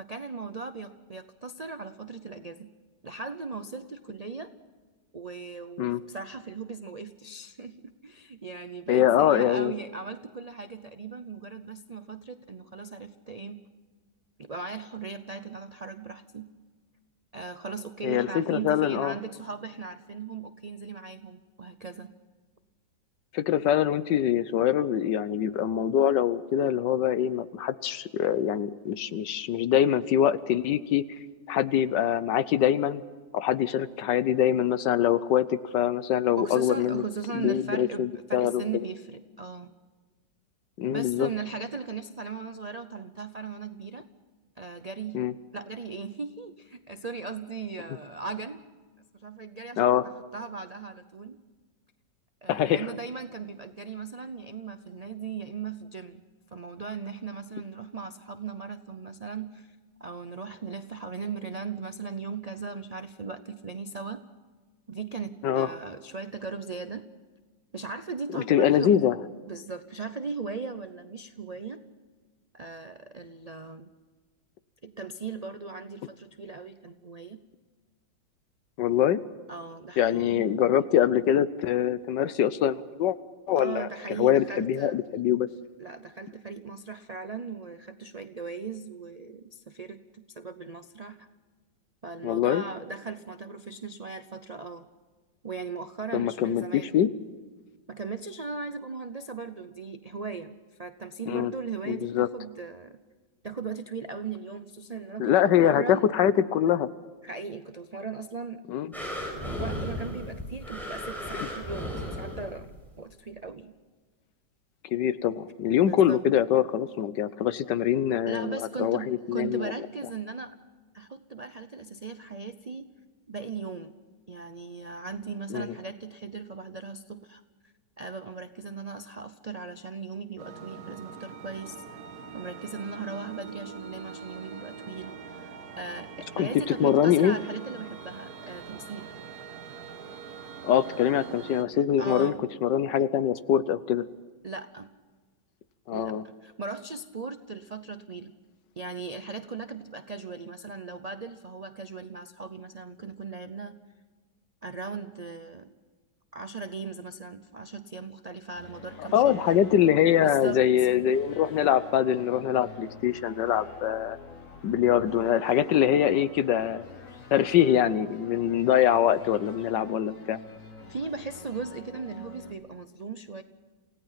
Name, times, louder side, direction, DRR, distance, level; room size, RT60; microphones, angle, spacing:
voice 1, 0.0-2.7 3.0-4.5 5.1-13.6 14.4-16.5 17.3-22.1 36.4-39.7 40.9-44.1 44.6-45.2 45.5-48.6 49.1-51.4 52.4-56.2 56.5-64.2 64.9-67.1 67.7-69.0 69.5-71.8 72.5-73.9 74.8-77.4 79.5-80.5 83.6-85.0 85.8-91.3 92.0-94.9 95.4-97.0 97.9-103.0 103.4-106.1 107.2-108.6 109.3-112.7 113.0-113.7 115.8-116.2 118.3-120.6 120.9-122.9 123.3-123.9 124.3-127.4 128.0-131.8 132.3-139.1 141.7-142.5 144.4-144.9 145.9-148.4 148.8-153.8 154.6-155.7 156.3-159.6 160.2-160.6 170.9-173.4, right 4 dB, 80° right, 9 dB, 0.3 m, -38 dB
voice 2, 8.9-9.7 18.0-19.1 23.3-31.0 31.5-33.0 33.3-37.0 37.3-38.6 40.8-41.3 45.1-45.3 49.8-50.1 52.5-52.8 65.4-65.7 68.3-69.2 78.8-79.2 80.0-83.2 83.5-83.9 84.2-85.5 92.2-92.6 96.1-97.1 101.3-101.5 101.9-102.3 105.2-106.9 108.7-108.9 111.4-111.5 114.9-119.7 125.5-125.7 136.4-137.3 140.6-142.3 142.6-144.1 145.9-146.2 159.0-164.2 164.6-166.9 167.3-170.4, left 10 dB, 75° left, 15 dB, 1.4 m, -24 dB
sound 1, 108.9-112.8 113.5-113.6, equal, ahead, 6.4 m, -35 dB
sound 2, 130.4-141.6, right 6 dB, 60° right, 1.7 m, -43 dB
sound 3, 158.5-172.5, left 3 dB, 50° left, 1.9 m, -47 dB
28.5 x 17.0 x 5.8 m, 1.4 s
omnidirectional pair, 1.9 m